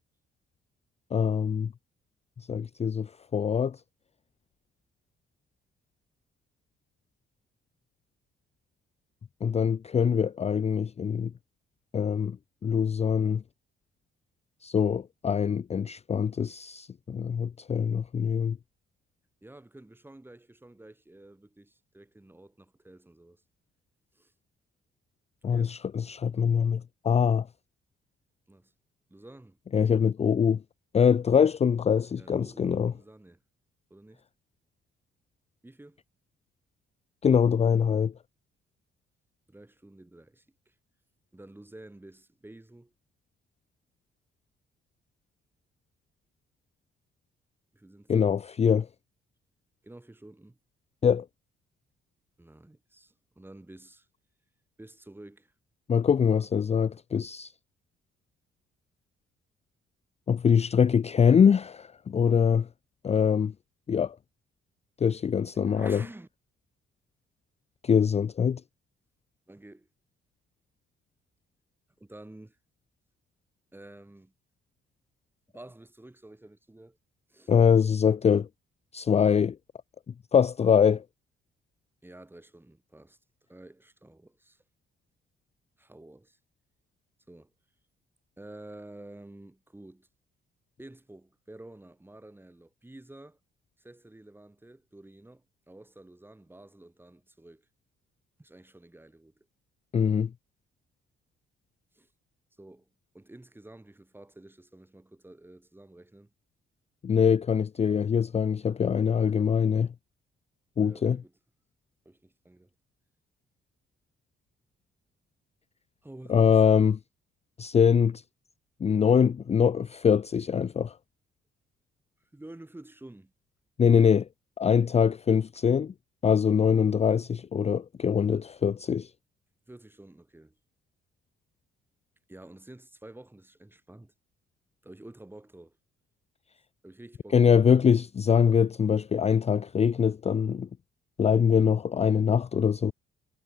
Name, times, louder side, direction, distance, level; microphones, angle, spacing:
voice 1, 1.1-1.7 2.4-3.8 9.4-11.3 11.9-12.4 12.6-13.4 14.6-18.6 25.4-27.5 29.7-30.6 30.9-32.9 37.2-38.1 48.1-48.9 51.0-51.3 55.9-57.5 60.3-62.7 63.0-63.5 63.9-64.2 65.0-66.0 67.8-68.6 77.5-78.5 78.9-79.6 80.3-81.0 99.9-100.3 107.0-109.9 110.8-111.2 116.3-117.0 117.6-118.2 118.8-121.0 123.8-124.3 124.6-125.9 126.2-129.1 137.3-140.7 141.2-142.9, left 7 dB, 30° left, 0.5 m, -23 dB
voice 2, 19.4-23.4 24.1-24.3 25.4-25.7 28.5-28.7 29.1-29.6 32.2-33.4 33.9-34.2 35.6-36.0 39.5-40.7 41.3-42.9 47.7-48.3 49.8-50.6 52.4-54.1 54.8-55.5 65.6-66.3 69.5-69.9 72.0-72.6 73.7-74.3 75.5-77.0 77.3-77.5 82.0-83.2 83.5-84.6 85.8-86.4 87.3-87.5 88.4-90.1 90.8-93.4 93.8-97.7 98.4-99.5 101.9-102.1 102.6-102.9 103.1-106.3 110.8-111.3 112.0-112.7 116.0-116.6 122.3-123.3 129.7-130.6 132.3-134.1 134.8-135.8 136.8-137.6, right 1 dB, 10° right, 6.6 m, -50 dB
cardioid pair, 90°, 20 cm